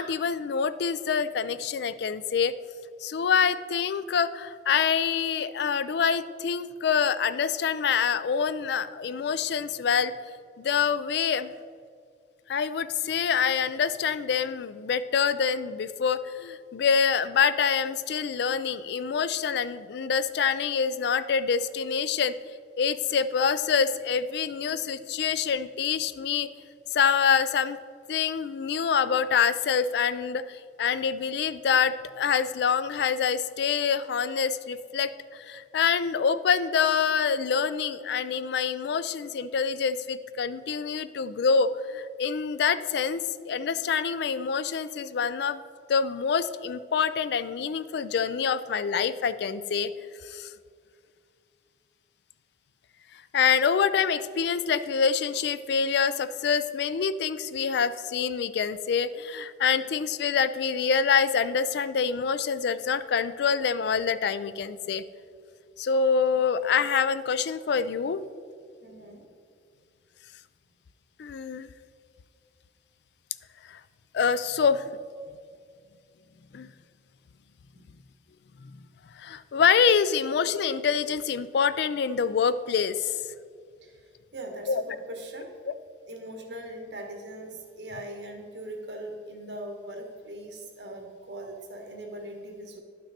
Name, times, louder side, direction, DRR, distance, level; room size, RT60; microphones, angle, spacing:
voice 1, 0.0-2.5 3.0-10.1 10.6-11.5 12.5-22.3 22.8-26.5 26.9-27.8 28.1-45.6 45.9-49.9 50.2-50.5 53.3-65.0 65.8-68.3 71.2-71.7 73.7-73.8 74.1-74.9 76.5-76.7 78.7-78.8 79.2-83.2 84.7-84.8 85.6-85.7, left 6 dB, 65° left, 15 dB, 0.4 m, -26 dB
voice 2, 68.8-69.2 77.7-77.9 83.8-85.5 86.1-92.8, right 1 dB, 70° right, 3 dB, 1.5 m, -40 dB
11.0 x 5.9 x 4.3 m, 2.2 s
head